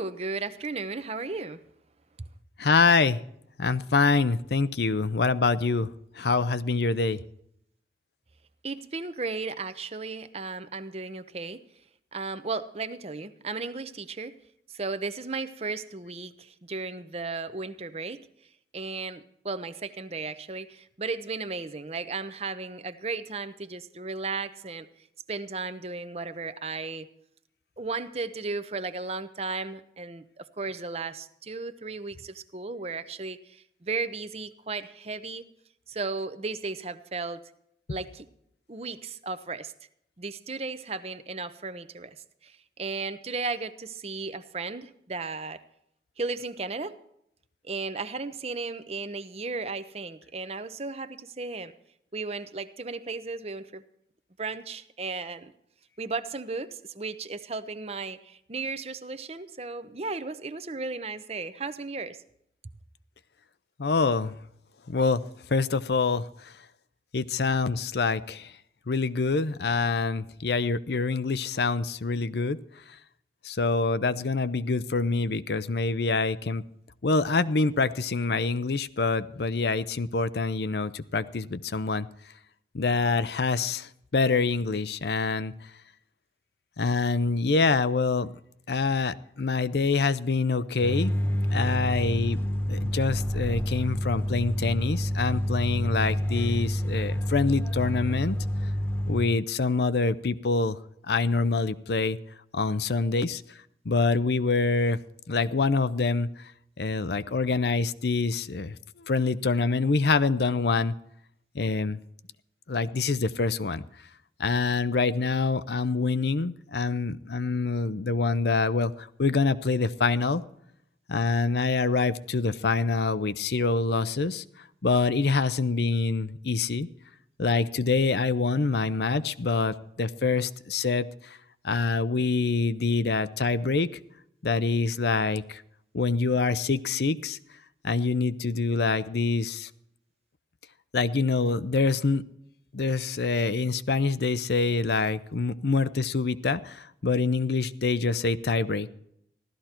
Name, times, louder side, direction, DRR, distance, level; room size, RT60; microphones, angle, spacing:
voice 1, 0.0-1.6 8.6-11.6 12.1-14.4 14.7-18.3 18.7-24.9 25.3-27.1 27.8-35.4 35.9-37.5 37.9-38.3 38.7-39.7 40.2-42.2 42.4-45.6 46.2-47.0 47.6-51.7 52.1-53.8 54.4-55.5 56.0-62.2, right 3 dB, 35° right, 12 dB, 0.8 m, -35 dB
voice 2, 2.6-3.2 3.6-5.9 6.2-7.2 63.8-64.3 64.9-65.2 65.5-66.3 67.1-68.5 68.9-72.6 73.4-76.6 77.0-82.1 82.7-85.5 86.8-88.3 88.7-91.1 91.5-92.4 92.7-98.4 99.1-100.8 101.1-102.2 102.5-103.4 103.9-105.0 105.3-106.3 106.8-108.8 109.1-110.9 111.5-112.0 112.7-113.8 114.4-120.4 121.1-124.4 124.8-126.9 127.4-131.4 131.6-133.9 134.4-135.6 135.9-137.4 137.8-139.7 140.9-142.2 142.7-148.9, left 4 dB, 70° left, 14 dB, 0.6 m, -25 dB
sound 1, 90.8-99.3, equal, 10° left, 1.1 m, -28 dB
15.5 x 13.0 x 4.4 m, 0.74 s
head